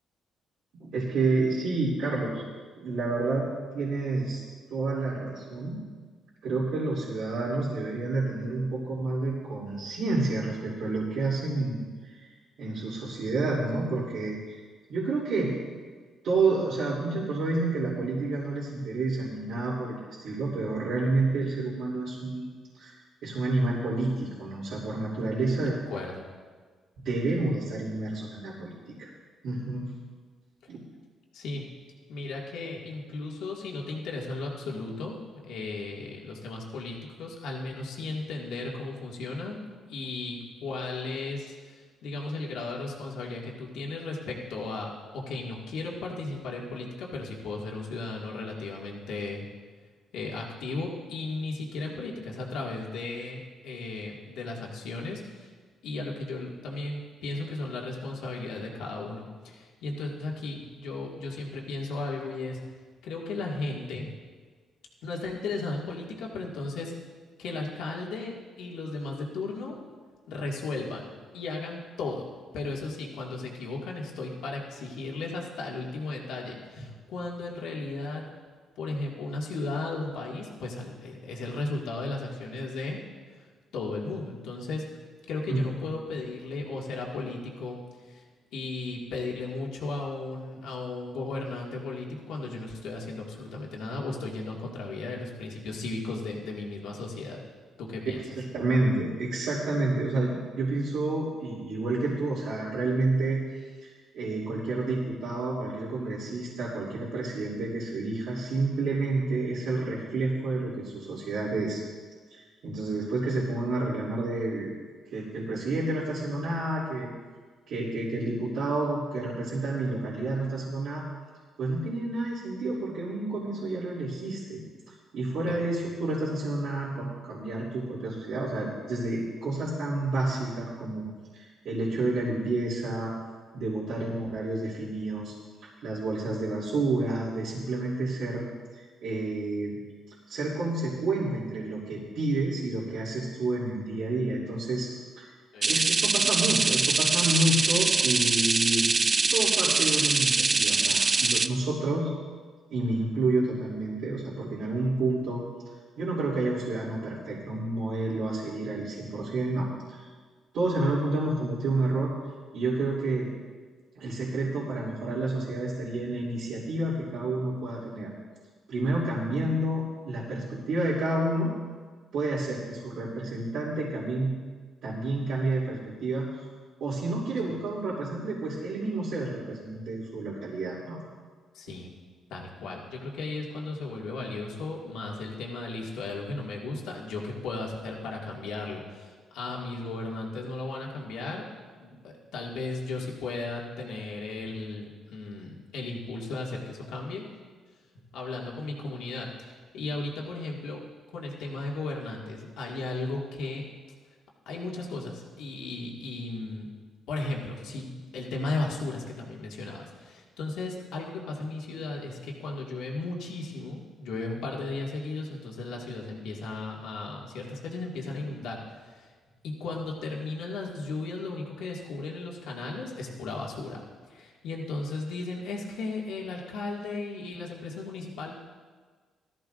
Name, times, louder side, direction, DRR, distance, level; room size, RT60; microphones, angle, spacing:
voice 1, 0.7-2.5 2.7-3.5 3.7-4.4 4.7-5.8 6.4-14.6 14.9-15.5 16.2-20.0 20.2-22.5 22.8-23.0 23.2-25.8 27.0-29.1 29.4-29.9 30.7-30.8 85.5-85.6 98.5-103.4 103.8-111.8 112.3-114.7 115.1-117.1 117.7-121.0 121.6-124.6 124.9-131.1 131.3-133.1 133.5-135.3 135.6-138.4 138.7-139.8 140.3-144.9 145.2-145.3 145.7-148.9 149.3-152.1 152.7-155.4 156.0-160.0 160.5-162.1 162.5-163.3 163.9-168.1 168.7-171.5 172.1-174.3 174.8-176.5 176.8-181.0, right 2 dB, 75° right, -8 dB, 2.9 m, -29 dB
voice 2, 25.9-26.3 31.3-31.7 32.1-35.2 35.4-39.6 39.9-49.5 50.1-55.5 55.8-62.6 63.0-64.1 65.0-67.0 67.4-69.8 70.3-72.3 72.5-78.2 78.8-83.0 83.7-84.8 85.3-88.2 88.5-97.4 97.8-98.2 125.5-125.7 134.0-134.1 145.5-145.8 181.5-181.9 182.3-191.5 191.8-197.2 198.1-200.8 201.1-203.6 204.5-206.7 207.1-219.1 219.4-223.8 224.1-228.3, left 3 dB, 85° left, -2 dB, 2.1 m, -35 dB
sound 1, 145.6-151.5, right 4 dB, 30° right, 0.5 m, -23 dB
18.0 x 13.5 x 2.6 m, 1.5 s
cardioid pair, 90°, 0 cm